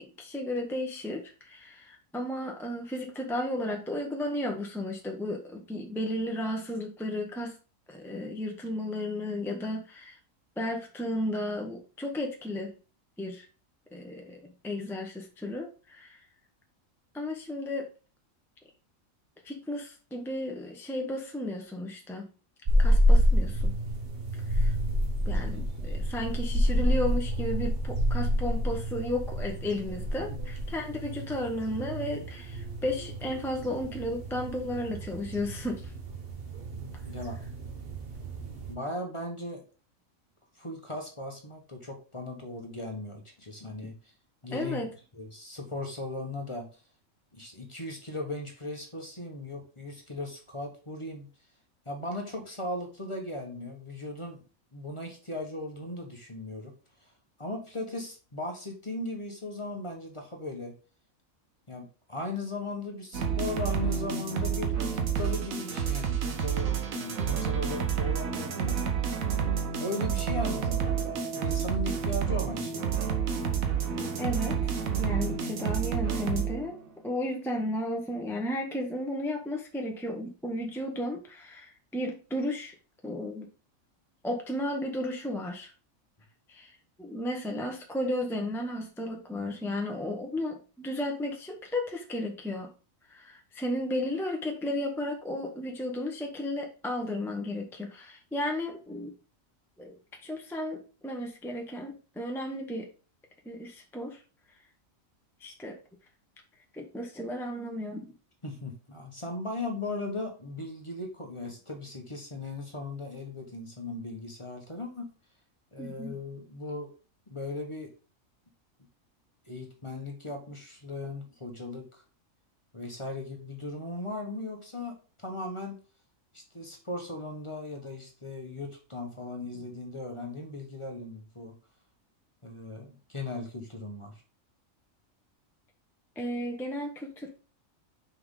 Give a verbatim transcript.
kişiye göre değişir ama, ııı, fizik tedavi olarak da uygulanıyor bu sonuçta. Bu bir belirli rahatsızlıkları, kas, eee, yırtılmalarını ya da bel fıtığında çok etkili bir, eee, egzersiz türü. Ama şimdi fitness gibi şey basılmıyor sonuçta. Kas basmıyorsun. Yani e, sanki şişiriliyormuş gibi bir po- kas pompası yok e- elimizde. Kendi vücut ağırlığında ve beş en fazla on kiloluk dumbbell'larla çalışıyorsun. Ya baya bence full kas basmak da çok bana doğru gelmiyor açıkçası. Hani gireyim Evet. işte spor salonuna da işte iki yüz kilo bench press basayım, yok yüz kilo squat vurayım. Ya bana çok sağlıklı da gelmiyor. Vücudun buna ihtiyacı olduğunu da düşünmüyorum. Ama pilates bahsettiğin gibi ise o zaman bence daha böyle, yani aynı zamanda bir spor, aynı zamanda bir tedavi gibi bir şey yani. Fiziksel olarak doğru. Öyle bir şey aynı zamanda. İnsanın ihtiyacı olan şey. Evet. Yani tedavi yöntemi de o yüzden lazım. Yani herkesin bunu yapması gerekiyor. O vücudun bir duruş, ıı, optimal bir duruşu var. Mesela skolyoz denilen hastalık var. Yani o- onu düzeltmek için pilates gerekiyor. Senin belirli hareketleri yaparak o vücudunu şekilli aldırman gerekiyor. Yani küçümsenmemesi gereken önemli bir e, spor. İşte fitnessçılar anlamıyor. Ya sen bayağı bu arada bilgili, ko- yani tabii sekiz senenin sonunda elbet insanın bilgisi artar ama Hı e, hı. bu böyle bir eğitmenlik yapmışlığın, hocalık vesaire gibi bir durumun var mı, yoksa tamamen işte spor salonunda ya da işte YouTube'dan falan izlediğinde öğrendiğin bilgilerle mi bu e, genel kültürün var? E, genel kültür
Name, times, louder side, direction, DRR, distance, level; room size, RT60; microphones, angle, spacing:
voice 1, 0.0-7.5 7.9-10.2 10.6-12.7 13.2-13.5 13.9-16.2 17.1-17.9 19.4-22.3 22.8-23.7 24.5-24.7 25.3-35.9 43.8-43.9 44.5-44.9 74.2-76.8 77.0-82.7 83.0-83.5 84.2-85.7 86.5-92.7 93.1-99.1 99.8-99.9 100.2-102.9 103.4-104.2 105.4-105.8 106.7-108.1 115.8-116.1 136.2-137.3, left 1 dB, ahead, 2 dB, 0.9 m, -34 dB
sound 1, 22.7-38.8, equal, 45° right, 1.3 m, -28 dB
voice 2, 37.0-37.4 38.7-39.6 40.5-44.1 44.4-44.8 45.1-46.8 47.3-51.3 51.8-54.4 54.7-56.7 57.0-57.1 57.4-60.7 61.7-68.9 69.8-73.0 108.4-115.1 115.7-116.9 117.3-117.9 119.5-122.0 122.7-125.8 126.3-131.5 132.4-134.1, left 2 dB, 25° left, 2 dB, 1.2 m, -38 dB
sound 2, 63.1-76.7, right 7 dB, 85° right, 1.4 m, -29 dB
6.2 x 4.7 x 3.8 m, 0.35 s
omnidirectional pair, 1.4 m